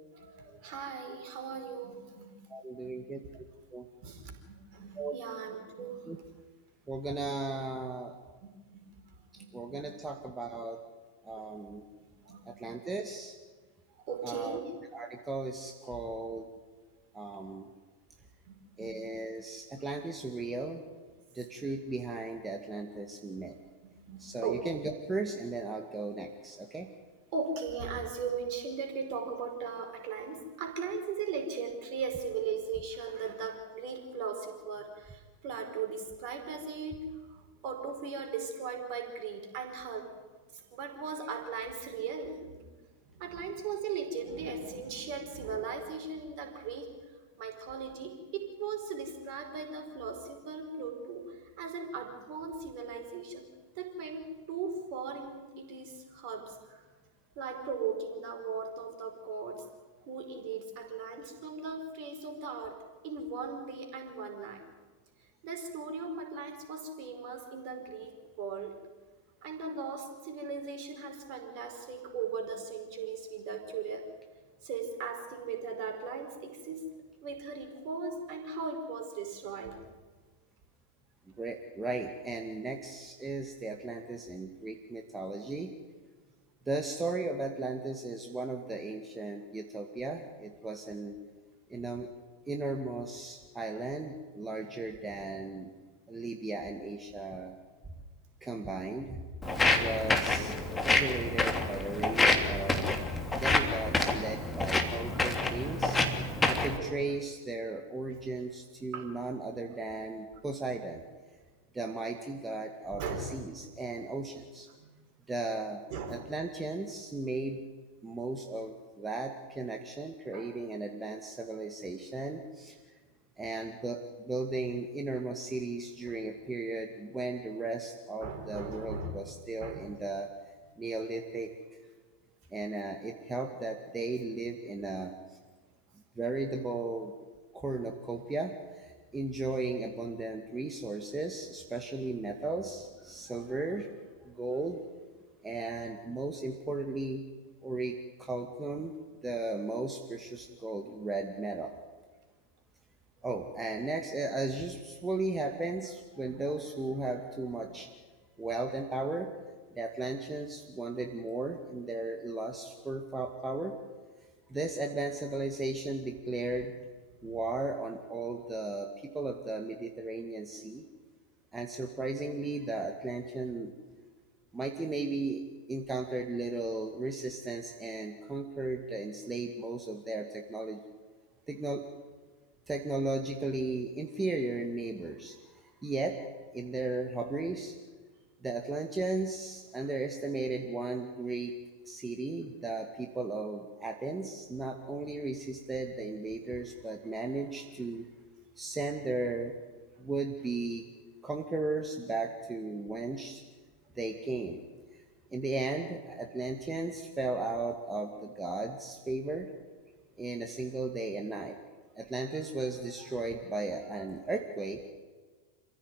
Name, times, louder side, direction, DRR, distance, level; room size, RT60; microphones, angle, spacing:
voice 1, 0.2-2.5 2.8-3.3 4.0-6.2 8.7-9.0 9.4-9.8 11.3-11.5 12.2-12.6 14.0-14.6 18.5-19.0 23.8-24.6 27.3-37.0 37.3-40.1 40.7-42.7 43.1-46.9 47.4-53.5 53.7-56.8 57.3-59.6 60.1-62.8 63.0-64.6 65.4-68.1 68.4-68.8 69.4-74.1 74.6-76.9 77.2-79.8 99.4-100.0 105.1-105.2 105.6-106.0 106.6-107.0 108.9-109.1 113.0-113.4 114.8-114.9 115.9-116.3 120.3-120.5 128.2-129.2 129.6-129.9 156.3-156.5 157.6-157.7 167.2-167.4, right 5 dB, 45° right, 4 dB, 5.1 m, -38 dB
voice 2, 2.5-3.2 3.7-3.9 5.0-5.1 6.1-6.2 6.9-8.2 9.3-10.8 11.2-11.8 12.5-13.4 14.2-14.6 14.9-16.5 17.1-17.7 18.8-20.8 21.3-23.6 24.2-26.9 81.4-85.7 86.7-91.2 91.7-92.1 92.5-95.7 96.1-97.6 98.4-99.2 99.6-100.6 100.8-102.9 103.4-106.0 106.5-111.0 111.7-114.7 115.3-117.6 118.0-122.8 123.4-130.3 130.8-131.8 132.5-135.4 135.9-137.1 137.5-143.9 144.2-144.8 145.4-147.2 147.6-148.9 149.2-151.8 153.2-157.9 158.4-159.3 159.8-163.7 164.5-166.7 167.2-170.8 171.5-173.7 174.5-180.8 181.5-181.8 182.7-186.3 186.5-187.8 188.4-191.5 191.9-198.1 198.6-199.6 200.0-200.8 201.2-203.4 203.9-204.6 204.9-205.0 205.3-209.5 210.2-211.6 212.0-214.9, right 3 dB, 10° right, 3 dB, 2.2 m, -36 dB
Walk footsteps, 99.4-106.8, left 2 dB, 10° left, 3.1 m, -28 dB
28.0 x 16.0 x 9.6 m, 1.4 s
figure-of-eight pair, 90°, 0 cm